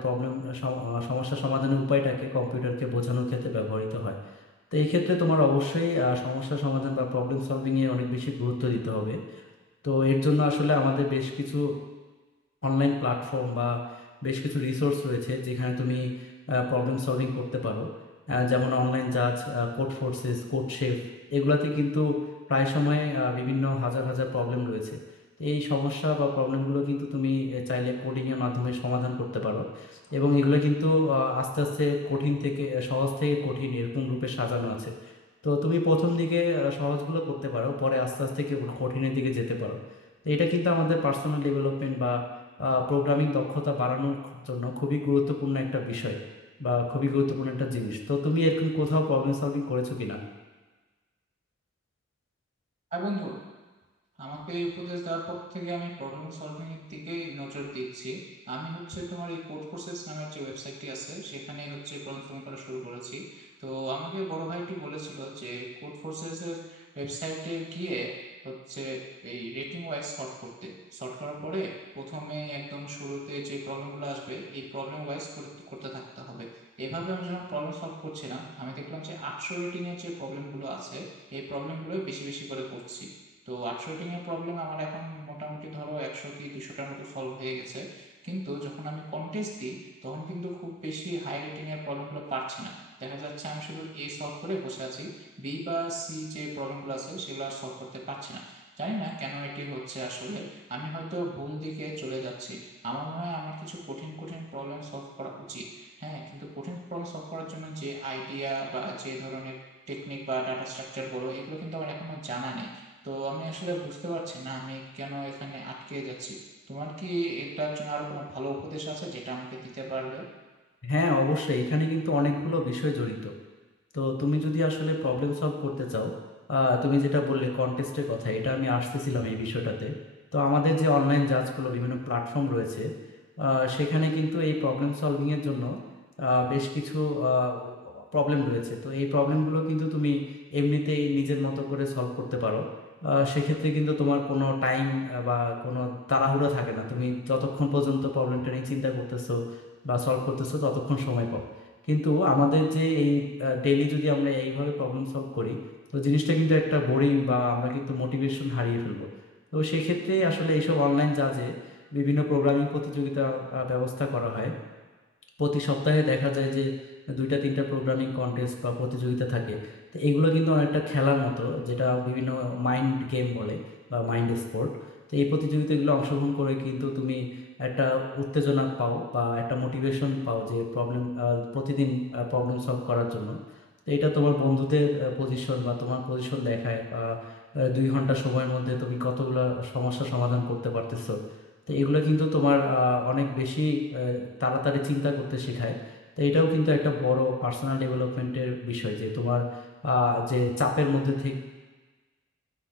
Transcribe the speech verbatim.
Problem সমস্যা সমাধানের উপায়টাকে কম্পিউটারকে বোঝানোর ক্ষেত্রে ব্যবহৃত হয়। তো এই ক্ষেত্রে তোমার অবশ্যই সমস্যা সমাধান বা প্রবলেম সলভিংয়ে অনেক বেশি গুরুত্ব দিতে হবে। তো এর জন্য আসলে আমাদের বেশ কিছু অনলাইন প্ল্যাটফর্ম বা বেশ কিছু রিসোর্স রয়েছে যেখানে তুমি প্রবলেম সলভিং করতে পারো, যেমন অনলাইন জাজ, কোড ফোর্সেস, কোড শেফ, এগুলাতে কিন্তু প্রায় সময় বিভিন্ন হাজার হাজার প্রবলেম রয়েছে। এই সমস্যা বা প্রবলেমগুলো কিন্তু তুমি চাইলে কোডিংয়ের মাধ্যমে সমাধান করতে পারো এবং এগুলো কিন্তু আস্তে আস্তে কঠিন থেকে সহজ থেকে কঠিন এরকম রূপে সাজানো আছে। তো তুমি প্রথম দিকে সহজগুলো করতে পারো, পরে আস্তে আস্তে কঠিনের দিকে যেতে পারো। এটা কিন্তু আমাদের পার্সোনাল ডেভেলপমেন্ট বা প্রোগ্রামিং দক্ষতা বাড়ানোর জন্য খুবই গুরুত্বপূর্ণ একটা বিষয় বা খুবই গুরুত্বপূর্ণ একটা জিনিস। তো তুমি এরকম কোথাও প্রবলেম সলভিং করেছো কিনা? হ্যাঁ বন্ধু, আমাকে এই উপদেশ দেওয়ার পর থেকে আমি প্রবলেম সলভিং এর দিকেই নজর দিচ্ছি। আমি হচ্ছে তোমার এই কোড ফোর্সেস নামের যে ওয়েবসাইটটি আছে সেখানে হচ্ছে প্রবলেম সলভিং করা শুরু করেছি। তো আমাকে বড় ভাইটি বলেছিল যে কোড ফোর্সেস এর ওয়েবসাইটে গিয়ে হচ্ছে এই রেটিং ওয়াইজ সর্ট করতে, সর্ট করার পরে প্রথমে একদম শুরুতে যে প্রবলেমগুলো আসবে এই প্রবলেম ওয়াইজ করতে থাকতে হবে। এভাবে আমি যখন প্রবলেম সলভ করছিলাম আমি দেখলাম যে আটশো রেটিং এর যে প্রবলেমগুলো আছে এই প্রবলেমগুলো বেশি বেশি করে করছি। তো আটশো রেটিং এর প্রবলেম আমার এখন মোটামুটি ধরো একশো কি দুশোটার মতো সলভ হয়ে গেছে। কিন্তু যখন আমি কন্টেস্ট দিই তখন কিন্তু খুব বেশি হাই রেটিং এর প্রবলেমগুলো পারছি না। দেখা যাচ্ছে আমি শুধু এ সলভ করে বসে আছি, বি বা সি যে প্রবলেমগুলো আছে সেগুলো আর সলভ করতে পারছি না। জানি না কেন এটি হচ্ছে, আসলে আমি হয়তো ভুল দিকে চলে যাচ্ছি। আমার মনে হয় আমার কিছু কঠিন কঠিন প্রবলেম সলভ করা উচিত। হ্যাঁ, কিন্তু কঠিন প্রবলেম সলভ করার জন্য যে আইডিয়া বা যে ধরনের টেকনিক বা ডাটা স্ট্রাকচার বলো এগুলো কিন্তু আমার এখনো জানা নেই। তো আমি আসলে বুঝতে পারছি না আমি কেন এখানে আটকে যাচ্ছি। তোমার কি এটার জন্য আরো কোনো ভালো উপদেশ আছে যেটা আমাকে দিতে পারবে? হ্যাঁ, অবশ্যই এখানে কিন্তু অনেকগুলো বিষয় জড়িত। তো তুমি যদি আসলে প্রবলেম সলভ করতে চাও, আহ, তুমি যেটা বললে কন্টেস্টের কথা, এটা আমি আসতেছিলাম এই বিষয়টাতে। তো আমাদের যে অনলাইন জাজগুলো বিভিন্ন প্ল্যাটফর্ম রয়েছে, আহ, সেখানে কিন্তু এই প্রবলেম সলভিংয়ের জন্য আহ, বেশ কিছু প্রবলেম রয়েছে। তো এই প্রবলেমগুলো কিন্তু তুমি এমনিতেই নিজের মতো করে সলভ করতে পারো। আহ, সেক্ষেত্রে কিন্তু তোমার কোনো টাইম বা কোনো তাড়াহুড়ো থাকে না, তুমি যতক্ষণ পর্যন্ত প্রবলেমটা নিয়ে চিন্তা করতেছো বা সলভ করতেছো ততক্ষণ সময় পাও। কিন্তু আমাদের যে এই ডেইলি যদি আমরা এইভাবে প্রবলেম সলভ করি, তো জিনিসটা কিন্তু একটা বোরিং বা আমরা কিন্তু মোটিভেশন হারিয়ে ফেলবো। তো সেক্ষেত্রে আসলে এইসব অনলাইন জাজে বিভিন্ন প্রোগ্রামিং প্রতিযোগিতা আহ, ব্যবস্থা করা হয়। প্রতি সপ্তাহে দেখা যায় যে দুইটা তিনটা প্রোগ্রামিং কন্টেস্ট বা প্রতিযোগিতা থাকে। তো এগুলো কিন্তু অনেকটা খেলার মতো, যেটা বিভিন্ন মাইন্ড গেম বলে বা মাইন্ড স্পোর্ট। তো এই প্রতিযোগিতাগুলো অংশগ্রহণ করে কিন্তু তুমি একটা উত্তেজনা পাও বা একটা মোটিভেশন পাও যে প্রবলেম প্রতিদিন প্রবলেম সলভ করার জন্য। তো এটা তোমার বন্ধুদের পজিশন বা তোমার পজিশন দেখায় বা আহ, দুই ঘন্টা সময়ের মধ্যে তুমি কতগুলো সমস্যা সমাধান করতে পারতেছো। তো এগুলো কিন্তু তোমার আহ, অনেক বেশি আহ, তাড়াতাড়ি চিন্তা করতে শেখায়। তো এটাও কিন্তু একটা বড় পার্সোনাল ডেভেলপমেন্টের বিষয় যে তোমার আহ, যে চাপের মধ্যে থেকে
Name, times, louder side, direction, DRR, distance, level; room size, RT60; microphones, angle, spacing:
voice 1, 0.0-4.2 4.7-9.2 9.8-11.7 12.6-13.8 14.2-16.1 16.5-17.9 18.3-21.0 21.3-22.2 22.5-24.8 25.4-29.7 30.1-34.9 35.4-39.8 40.2-42.2 42.6-46.2 46.6-50.2 120.8-123.3 123.9-126.1 126.5-129.9 130.3-132.9 133.4-135.8 136.2-140.2 140.5-142.6 143.0-149.4 149.8-151.4 151.9-155.6 155.9-159.1 159.5-161.5 161.9-164.5 165.4-166.7 167.1-169.6 169.9-173.6 173.9-174.7 175.1-177.3 177.6-183.4 183.9-187.2 187.5-191.2 191.7-195.8 196.2-199.5 199.8-201.3, left 3 dB, 85° left, 4 dB, 0.8 m, -26 dB
voice 2, 52.9-53.3 54.2-58.2 58.5-68.1 68.4-76.5 76.8-81.0 81.3-83.1 83.5-92.7 93.0-109.5 109.9-116.4 116.7-120.2, right 1 dB, 35° right, 0 dB, 0.9 m, -36 dB
11.5 x 4.4 x 2.2 m, 1.2 s
head